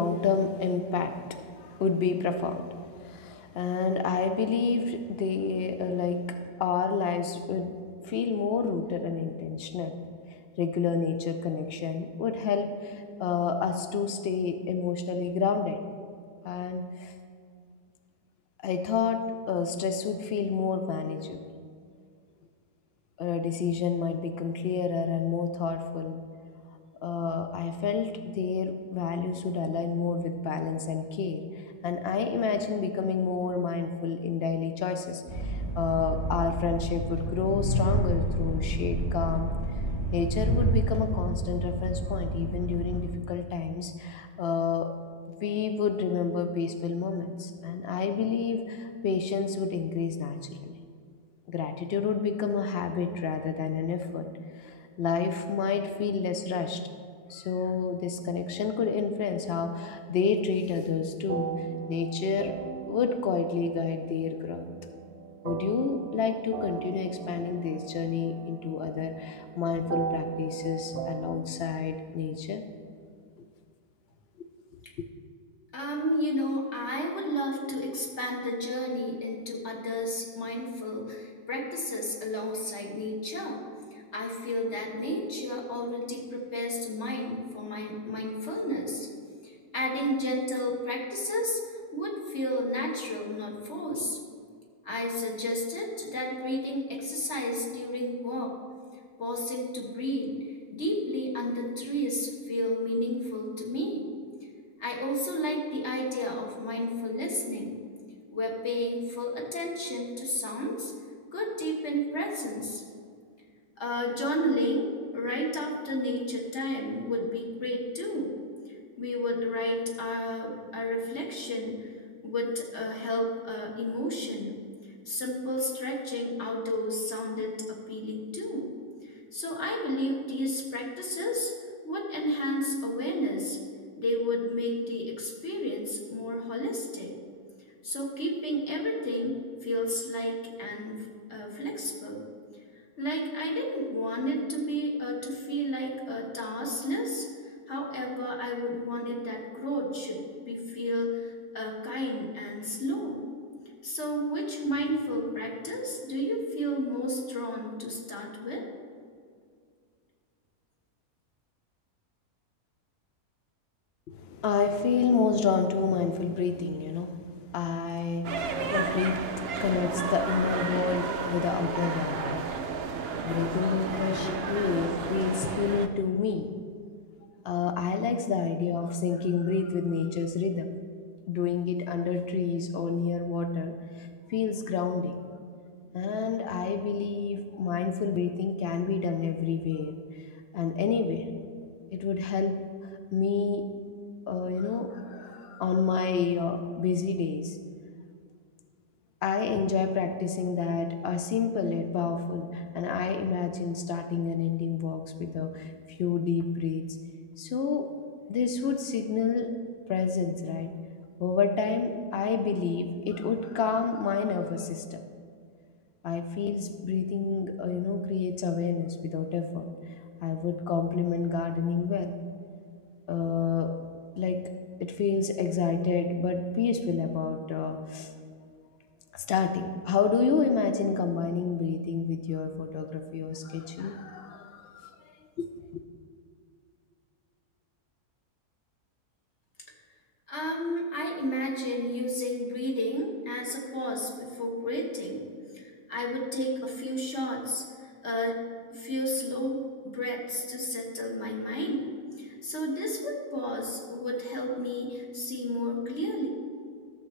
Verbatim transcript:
long-term impact would be profound. And I believe they uh, like our lives would feel more rooted and intentional. Regular nature connection would help uh, us to stay emotionally grounded. And I thought uh, stress would feel more manageable. A decision might become clearer and more thoughtful. Uh, I felt their values would align more with balance and care, and I imagine becoming more mindful in daily choices. Uh, our friendship would grow stronger through shared calm. Nature would become a constant reference point even during difficult times. Uh, we would remember peaceful moments, and I believe patience would increase naturally. Gratitude would become a habit rather than an effort. Life might feel less rushed. So, this connection could influence how they treat others too. Nature would quietly guide their growth. Would you like to continue expanding this journey into other mindful practices alongside nature? Um, you know, I would love to expand the journey into others' mindful practices alongside nature. I feel that nature already prepares the mind for mind- mindfulness. Adding gentle practices would feel natural, not forced. I suggested that breathing exercise during walk, pausing to breathe deeply under trees feel meaningful to me. I also like the idea of mindful listening, where paying full attention to sounds could deepen presence. Uh, journaling right after nature time would be great too. We would write our, a reflection would uh, help uh, emotion. Simple stretching outdoors sounded appealing too. So I believe these practices would enhance awareness. They would make the experience more holistic. So keeping everything feels like and uh, flexible. Like I didn't want it to be uh, to feel like a taskless. However, I would want it that growth should be feel uh, kind and slow. So, which mindful practice do you feel most drawn to start with? I feel most drawn to mindful breathing, you know. I the breath connects the inner world with the outer world. Breathing fresh air feels healing to me. Uh, I like the idea of syncing breathe with nature's rhythm. Doing it under trees or near water feels grounding. And I believe mindful breathing can be done everywhere and anywhere. It would help me, uh, you know, on my uh, busy days. I enjoy practicing that are simple yet powerful, and I imagine starting and ending walks with a few deep breaths. So, this would signal presence, right? Over time, I believe it would calm my nervous system. I feel breathing, uh, you know, creates awareness without effort. I would complement gardening well. Uh, like it feels excited but peaceful about uh, starting. How do you imagine combining breathing with your photography or sketching? Um, I imagine using breathing as a pause before creating. I would take a few shots, a few slow breaths to settle my mind. So this would pause would help me see more clearly.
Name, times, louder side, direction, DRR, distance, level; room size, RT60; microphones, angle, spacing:
voice 1, 0.0-7.8 8.0-9.9 10.3-15.8 16.4-17.1 18.6-21.4 23.2-26.2 27.0-39.5 40.1-44.9 45.4-50.7 51.5-54.3 54.6-56.8 57.3-62.5 62.9-64.7 65.4-72.6 164.1-176.5 177.4-180.7 181.3-185.2 185.9-190.0 190.5-191.2 191.9-192.6 193.1-193.6 194.3-197.6 199.2-206.8 207.4-207.9 208.3-209.5 209.9-210.7 211.2-215.0 216.0-219.7 220.2-222.1 223.1-223.7 224.2-224.4 224.8-228.1 229.1-234.9 235.4-235.5 235.7-235.8, left 6 dB, 75° left, 8 dB, 0.5 m, -29 dB
Train, 35.3-43.1, right 1 dB, 25° left, 1.2 m, -29 dB
sound 1, 61.3-71.4, right 7 dB, 75° right, 1.0 m, -38 dB
voice 2, 75.7-83.6 83.9-89.1 89.4-91.6 91.9-94.2 94.8-98.5 99.2-100.3 100.7-104.1 104.8-107.8 108.3-110.9 111.3-112.8 113.8-118.3 119.0-122.0 122.2-124.6 124.8-128.7 129.0-131.5 131.8-133.6 133.9-137.1 137.8-142.2 143.0-153.2 153.8-158.7 240.3-245.3 245.5-248.4 248.7-251.9 252.2-256.3, left 1 dB, 45° left, -1 dB, 1.7 m, -32 dB
sound 2, 168.2-175.9, right 6 dB, 90° right, 0.5 m, -32 dB
14.0 x 7.2 x 3.2 m, 2.2 s
omnidirectional pair, 1.7 m